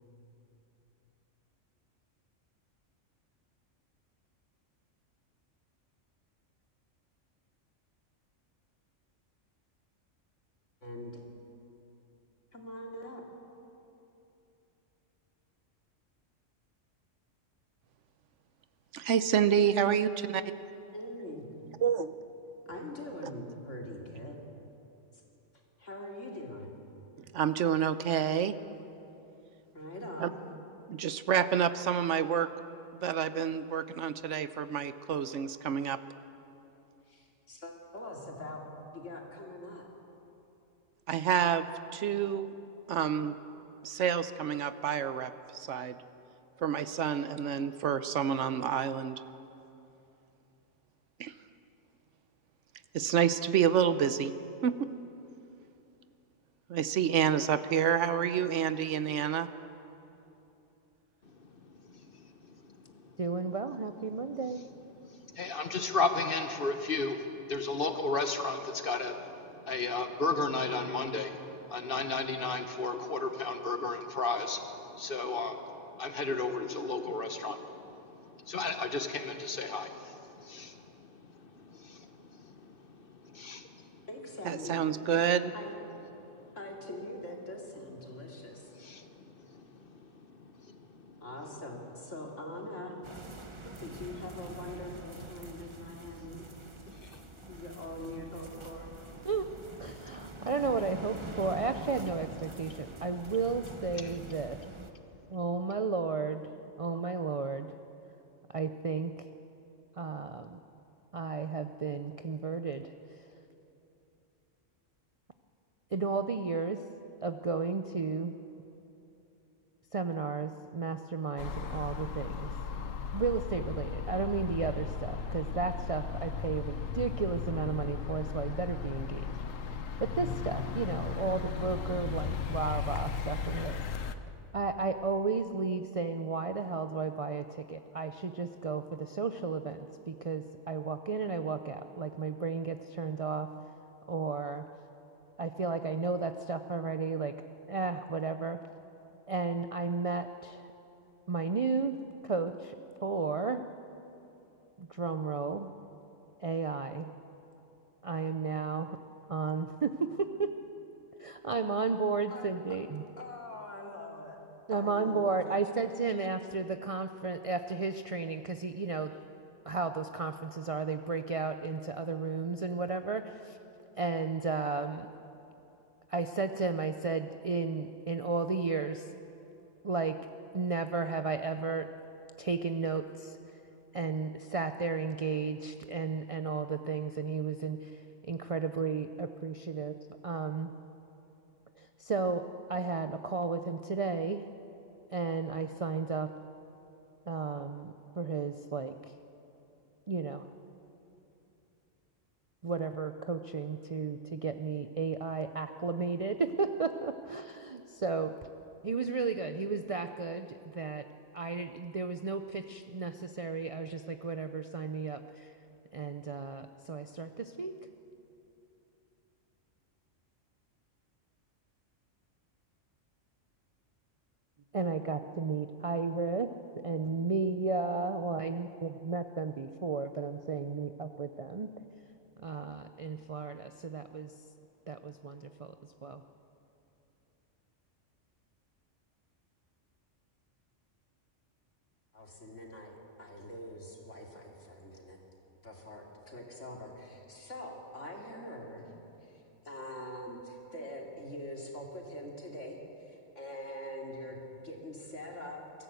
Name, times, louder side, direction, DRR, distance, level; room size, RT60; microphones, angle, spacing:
voice 1, 10.8-11.2 12.5-13.2 20.9-21.5 22.7-24.4 25.8-26.7 29.7-30.4 37.1-38.6 38.9-39.9 84.1-84.8 85.5-85.8 86.5-88.7 91.2-93.0 93.8-96.5 97.5-98.9 162.3-162.5 163.2-164.4 164.7-165.6 242.1-245.2 245.6-248.9 249.2-252.8 253.1-255.8, left 1 dB, 70° left, 0 dB, 3.0 m, -43 dB
voice 2, 18.9-20.4 21.8-22.1 27.3-28.5 30.2-30.3 30.9-32.5 32.9-36.0 41.1-42.5 42.9-43.3 43.8-46.0 46.6-49.2 51.2-51.3 52.9-54.3 54.6-54.9 56.7-59.5 84.4-85.5, right 8 dB, 75° right, 13 dB, 1.0 m, -28 dB
voice 3, 61.4-63.1 65.0-84.1 86.3-86.5 88.7-91.1 93.4-93.8 96.9-97.3 100.1-100.2 104.0-104.1, left 3 dB, 45° left, 7 dB, 1.4 m, -35 dB
voice 4, 63.2-64.6 99.2-99.4 99.8-104.6 105.3-107.7 108.5-109.2 110.0-110.6 111.1-113.2 115.9-116.8 117.2-118.4 119.9-122.5 123.1-129.2 130.0-133.8 134.5-143.5 144.1-144.7 145.4-147.4 147.7-148.6 149.3-150.7 151.3-152.0 152.2-152.7 153.0-153.7 154.8-155.7 156.4-157.1 158.0-159.0 159.3-160.5 161.2-163.0 164.7-169.1 169.7-173.6 174.0-175.1 176.1-179.1 179.8-180.2 180.5-181.9 182.4-183.4 183.9-190.0 190.2-190.7 191.8-194.5 195.1-196.3 197.3-199.1 200.1-200.5 202.6-208.4 208.8-211.1 211.3-215.6 215.9-217.8 224.7-226.5 226.8-231.7 232.4-234.3 234.9-235.7 236.0-236.2, right 4 dB, 45° right, 9 dB, 0.4 m, -33 dB
sound 1, 93.0-104.9, right 2 dB, 25° right, 1.1 m, -46 dB
sound 2, 121.4-134.1, left 6 dB, 90° left, 1.3 m, -36 dB
23.0 x 14.0 x 8.2 m, 2.9 s
omnidirectional pair, 1.3 m